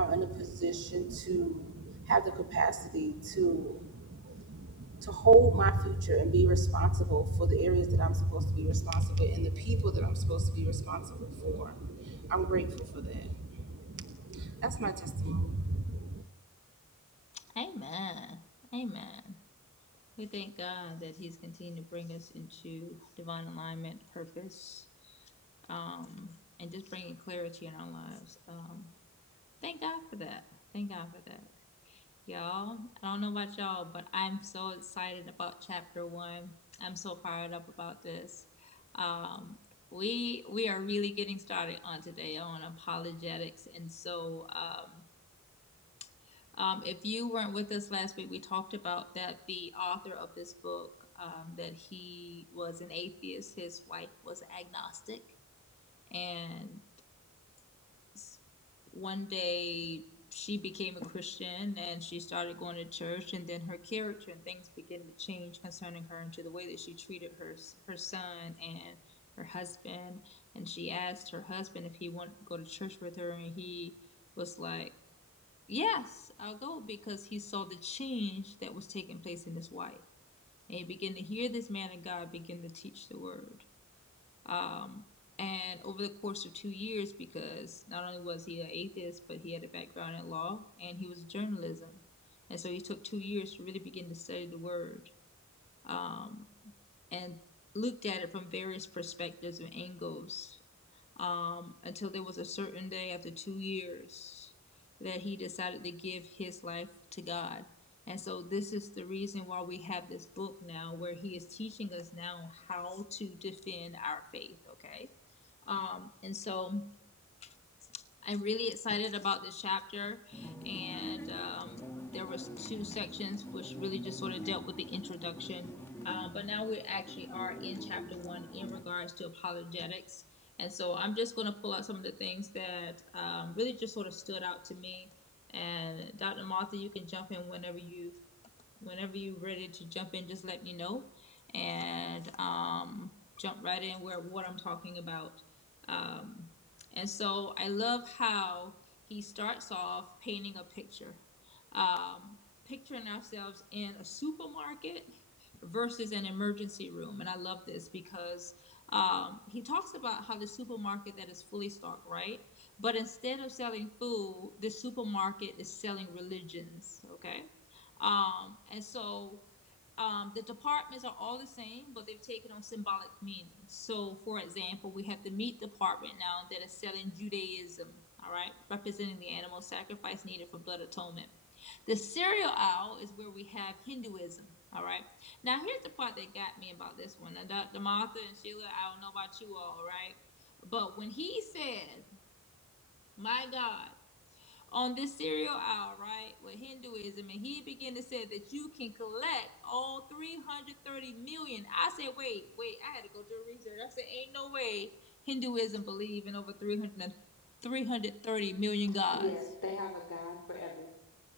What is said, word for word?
in a position to have the capacity to to hold my future and be responsible for the areas that I'm supposed to be responsible and the people that I'm supposed to be responsible for. I'm grateful for that. That's my testimony. Amen. Amen. We thank God that He's continuing to bring us into divine alignment, purpose, um, and just bringing clarity in our lives. Um, thank God for that. Thank God for that. Y'all, I don't know about y'all, but I'm so excited about chapter one. I'm so fired up about this. Um, we we are really getting started on today on apologetics, and so um, um, if you weren't with us last week, we talked about that the author of this book, um, that he was an atheist, his wife was agnostic, and one day she became a Christian and she started going to church, and then her character and things began to change concerning her into the way that she treated her her son and her husband. And she asked her husband if he wanted to go to church with her, and he was like, yes, I'll go, because he saw the change that was taking place in his wife. And he began to hear this man of God begin to teach the word. Um, And over the course of two years, because not only was he an atheist, but he had a background in law, and he was journalism. And so he took two years to really begin to study the word, um, and looked at it from various perspectives and angles, um, until there was a certain day after two years that he decided to give his life to God. And so this is the reason why we have this book now, where he is teaching us now how to defend our faith, okay? Um, and so I'm really excited about this chapter, and um, there was two sections which really just sort of dealt with the introduction, uh, but now we actually are in chapter one in regards to apologetics. And so I'm just going to pull out some of the things that um, really just sort of stood out to me. And Doctor Martha, you can jump in whenever you whenever you're ready to jump in. Just let me know, and um, jump right in where what I'm talking about. Um, and so I love how he starts off painting a picture, um, picturing ourselves in a supermarket versus an emergency room. And I love this because um, he talks about how the supermarket that is fully stocked, right? But instead of selling food, the supermarket is selling religions, okay? Um, and so Um, the departments are all the same, but they've taken on symbolic meanings. So, for example, we have the meat department now that is selling Judaism, all right, representing the animal sacrifice needed for blood atonement. The cereal aisle is where we have Hinduism, all right. Now, here's the part that got me about this one. Now, Doctor Martha and Sheila, I don't know about you all, right? But when he said, my God, on this cereal aisle, right, with Hinduism, and he began to say that you can collect all three hundred thirty million. I said, wait, wait, I had to go do research. I said, ain't no way Hinduism believe in over three hundred thirty million gods. Yes, they have a God for every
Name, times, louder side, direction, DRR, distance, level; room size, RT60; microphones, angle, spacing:
voice 1, 0.0-4.7 4.9-16.2, right 3 dB, 55° right, 9 dB, 1.1 m, -30 dB
voice 2, 17.3-18.4 18.7-19.4 20.2-25.2 25.7-28.9 29.6-30.4 30.7-31.5 31.9-39.6 39.9-45.1 46.0-50.9 51.1-55.2 56.1-56.8 58.1-58.4 58.9-60.0 60.3-69.0 69.4-73.9 74.4-74.9 75.7-80.0 80.7-83.6 84.4-85.1 85.4-91.9 92.5-95.1 95.8-96.5 97.1-97.4 97.7-100.6 101.2-104.5 105.0-107.7 108.1-115.1 115.7-116.9 117.4-117.5 117.9-121.8 122.1-125.7 126.0-130.2 130.6-135.1 135.5-138.2 138.8-143.1 143.4-145.3 145.8-146.5 146.9-148.8 149.1-151.2 151.5-152.4 152.7-169.4 170.0-181.3 181.6-190.1 190.4-192.0 193.2-193.9 194.4-204.9 205.3-207.1 207.6-209.3, left 4 dB, 30° left, 11 dB, 1.0 m, -39 dB
sound 1, 120.3-128.8, equal, 10° left, 2.1 m, -45 dB
voice 3, 209.1-210.9, left 2 dB, 65° left, 3 dB, 4.2 m, -38 dB
29.0 x 15.5 x 9.0 m, 0.82 s
head